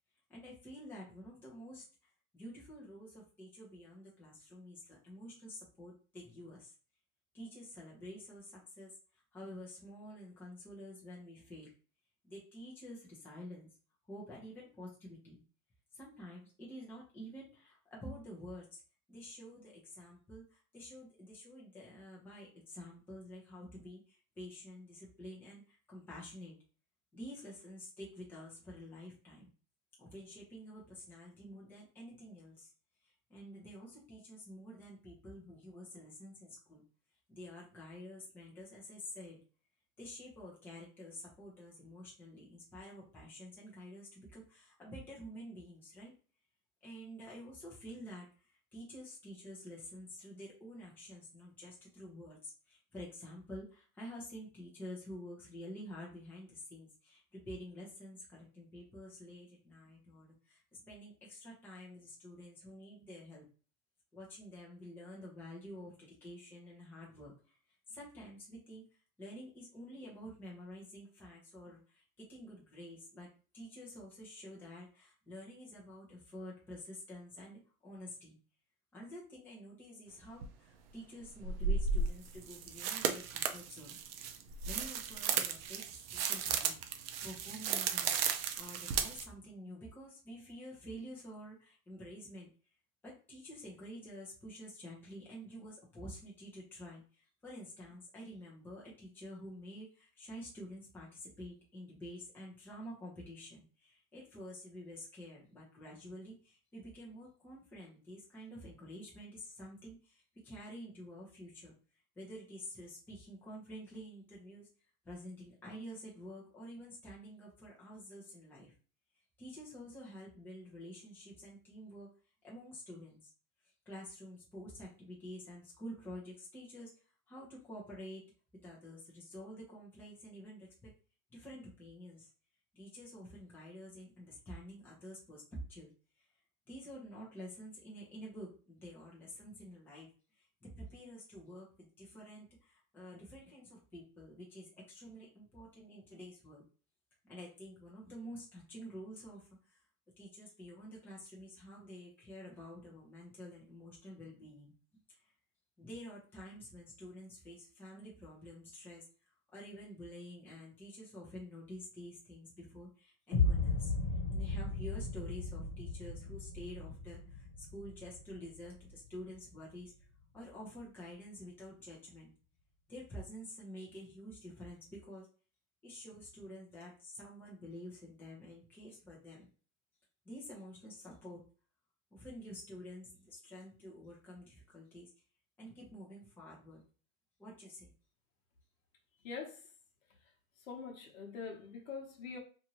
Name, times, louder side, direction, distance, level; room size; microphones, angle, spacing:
voice 1, 0.3-1.8 2.3-6.7 7.3-8.9 9.3-11.7 12.2-13.7 14.1-15.4 15.9-18.8 19.1-26.5 27.1-29.5 30.0-32.7 33.0-36.8 37.3-39.4 40.0-46.1 46.8-63.4 64.1-67.6 67.9-68.8 69.2-73.3 73.5-78.4 78.9-84.0 84.6-92.5 93.0-111.7 112.2-114.7 115.0-118.7 119.4-122.1 122.4-123.3 123.9-126.9 127.3-128.2 128.6-130.9 131.3-132.3 132.7-135.9 136.7-146.7 147.2-149.8 150.2-154.7 155.1-155.3 155.8-159.0 159.5-163.9 164.3-169.9 170.3-172.3 172.9-175.3 175.8-179.5 180.2-181.4 182.1-185.1 185.6-186.8 187.4-187.9, equal, 5° left, 0.7 m, -49 dB
sound 1, 80.4-80.5 81.4-89.2, right 6 dB, 45° right, 0.5 m, -35 dB
sound 2, 163.3-169.3, left 3 dB, 35° left, 1.0 m, -36 dB
voice 2, 189.2-189.6 190.7-192.4, left 5 dB, 65° left, 1.1 m, -44 dB
2.7 x 2.6 x 2.9 m
hypercardioid pair, 140°, 42 cm